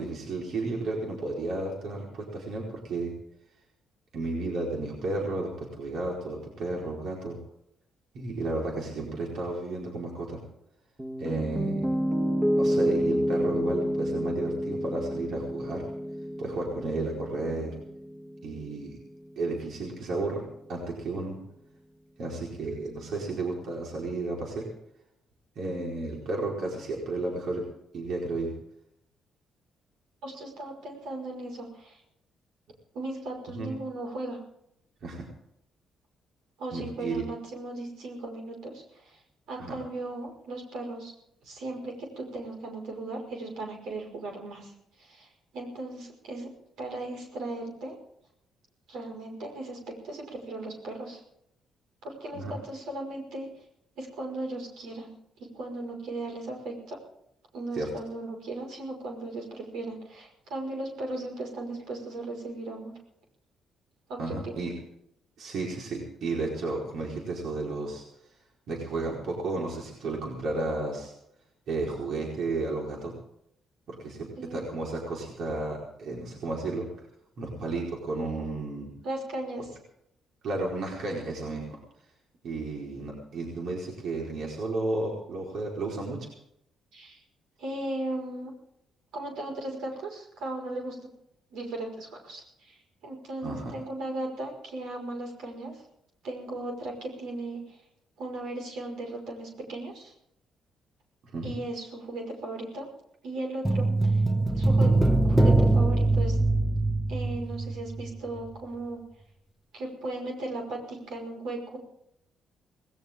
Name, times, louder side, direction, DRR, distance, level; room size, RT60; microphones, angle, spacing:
voice 1, 0.0-3.1 4.1-7.4 8.1-10.4 11.2-11.9 12.6-15.8 16.4-17.7 18.4-19.0 19.4-21.4 22.2-24.6 25.5-27.6 27.9-28.5 33.5-33.7 35.0-35.2 36.7-37.2 39.6-39.8 52.3-52.5 57.7-57.9 64.2-64.7 65.4-68.0 68.7-71.1 71.7-73.1 73.9-76.9 77.4-78.9 80.4-81.8 82.4-86.3 93.4-93.7 101.3-101.5, right 2 dB, 70° right, -2 dB, 4.7 m, -33 dB
Piano, 11.0-19.1, equal, 20° right, 1.9 m, -29 dB
voice 2, 30.2-32.0 32.9-34.4 36.6-39.2 39.5-41.1 41.4-44.7 45.0-45.3 45.5-46.5 46.8-48.0 48.9-49.8 50.0-51.2 52.0-53.5 54.0-55.1 55.5-57.0 57.5-62.9 64.1-64.5 74.4-74.7 79.0-79.7 86.9-87.2 87.6-88.5 89.1-91.0 91.5-95.8 96.2-97.8 98.2-100.1 101.4-102.9 103.2-104.2 104.5-106.4 107.1-109.0 109.7-111.8, right 2 dB, 85° right, 2 dB, 5.4 m, -37 dB
sound 1, 103.6-108.1 108.4-108.5, right 2 dB, 5° right, 1.1 m, -23 dB
19.0 x 17.5 x 3.8 m, 0.75 s
cardioid pair, 90°, 0 cm